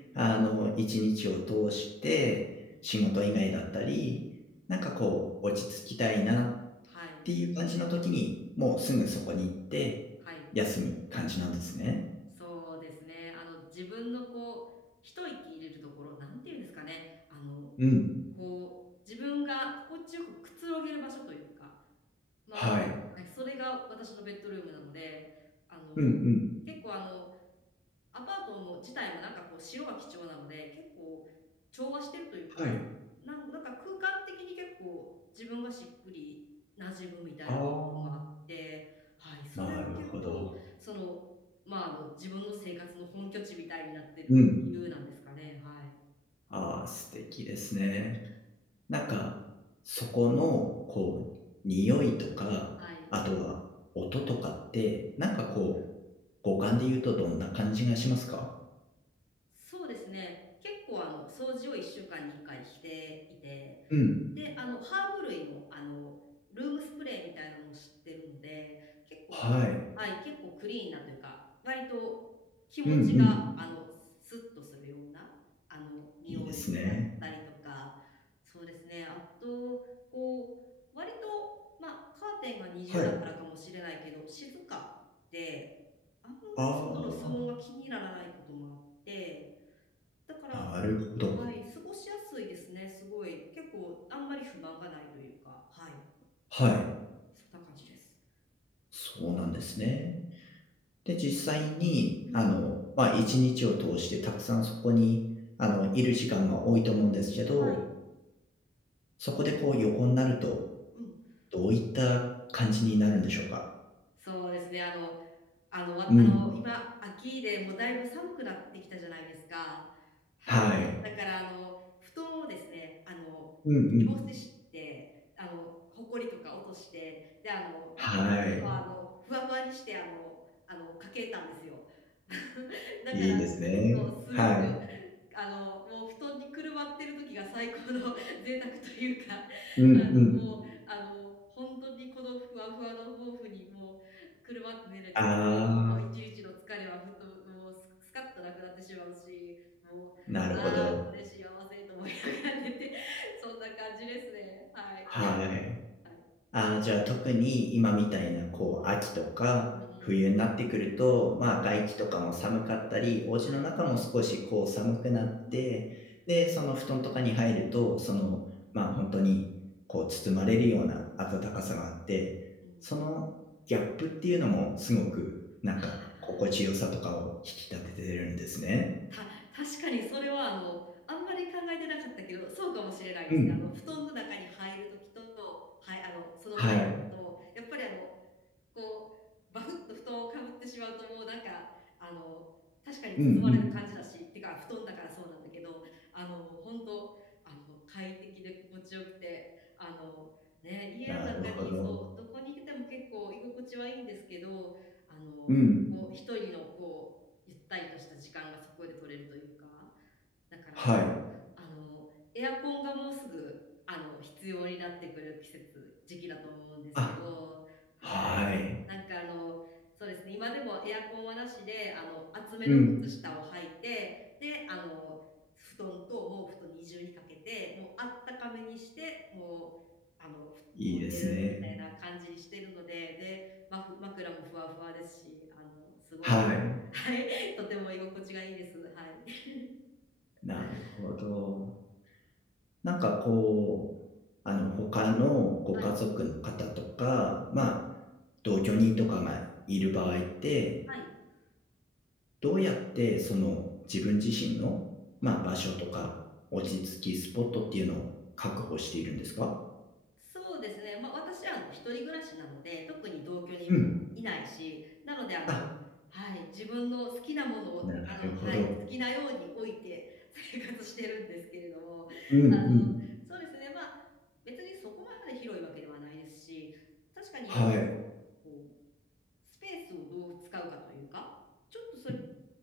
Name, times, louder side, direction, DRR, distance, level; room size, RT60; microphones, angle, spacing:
voice 1, 0.1-2.5 2.8-4.2 4.7-6.5 7.3-10.0 10.5-12.0 17.8-18.1 22.5-22.9 26.0-26.5 32.6-32.8 37.5-38.2 39.6-40.4 44.3-44.6 46.5-48.2 48.9-49.3 49.9-51.2 51.6-52.7 53.1-53.6 53.9-55.8 56.4-58.5 63.9-64.2 69.3-69.9 72.8-73.3 76.3-77.1 82.9-83.1 86.6-87.4 90.5-91.4 96.5-96.9 98.9-100.5 101.1-105.2 105.6-107.8 109.2-110.6 111.5-112.3 112.5-113.6 116.1-116.4 120.5-121.0 123.6-124.1 128.0-128.6 133.1-134.7 139.8-140.4 145.1-146.0 150.3-151.0 155.1-155.8 156.5-159.7 160.0-168.4 168.7-169.4 169.9-172.3 172.8-173.3 173.7-175.3 175.6-178.9 183.3-183.6 186.5-187.1 193.2-193.7 201.1-201.9 205.5-205.8 210.7-211.3 216.9-217.1 218.0-218.8 222.7-223.0 230.7-231.7 236.2-236.8 240.4-241.7 242.8-243.9 244.5-247.8 248.4-250.8 252.4-254.8 255.2-256.2 256.5-258.1 258.4-259.6 263.7-263.9 265.5-265.6 267.8-268.7 272.3-272.9 277.5-277.9, left 2 dB, 35° left, -1 dB, 0.4 m, -29 dB
voice 2, 2.5-2.8 6.9-7.3 8.7-8.9 10.2-10.5 12.4-14.6 15.1-17.7 18.4-18.7 19.1-21.7 22.5-22.8 23.1-25.3 25.7-26.1 26.8-27.3 28.1-31.2 31.7-32.7 33.2-35.1 35.3-36.4 36.8-38.2 38.5-38.9 39.2-41.2 41.7-46.0 48.2-48.3 51.0-51.2 52.8-53.1 55.2-55.5 59.6-60.4 60.6-63.8 64.4-66.1 66.5-69.5 70.0-71.4 71.6-72.2 72.7-73.9 74.2-75.3 75.7-78.2 78.5-79.8 80.1-80.5 80.9-81.5 81.8-84.9 85.3-85.6 86.2-88.8 89.1-89.5 90.3-90.7 91.3-96.0 97.4-98.0 100.1-100.3 102.2-102.6 107.6-107.8 110.9-111.1 114.2-115.3 115.7-119.9 120.4-120.7 121.0-121.7 122.0-123.5 124.0-124.5 124.7-125.1 125.4-127.9 128.6-130.4 130.7-132.0 132.3-145.6 145.9-147.7 148.0-149.5 149.8-155.4 156.0-156.2 158.8-158.9 159.7-160.2 161.2-161.5 163.4-163.7 165.4-166.0 168.2-168.4 171.3-171.6 172.6-173.1 175.7-176.5 179.1-180.8 181.1-186.8 187.1-188.1 188.7-189.0 189.5-191.6 192.0-192.4 192.8-197.1 197.4-200.3 200.6-205.5 205.9-207.1 207.5-209.9 210.5-211.0 211.6-212.1 212.3-213.6 213.9-218.5 218.9-225.2 225.6-229.7 230.2-230.5 230.8-236.6 236.9-239.7 240.6-241.1 245.7-246.0 247.1-247.4 250.9-251.1 255.2-255.4 256.6-256.8 260.2-265.7 266.1-272.9 273.3-273.9 274.4-276.8 277.1-278.0 278.4-278.7 279.6-281.3 281.7-282.1, left 2 dB, 80° left, 1 dB, 0.8 m, -41 dB
6.1 x 2.6 x 2.8 m, 0.97 s
head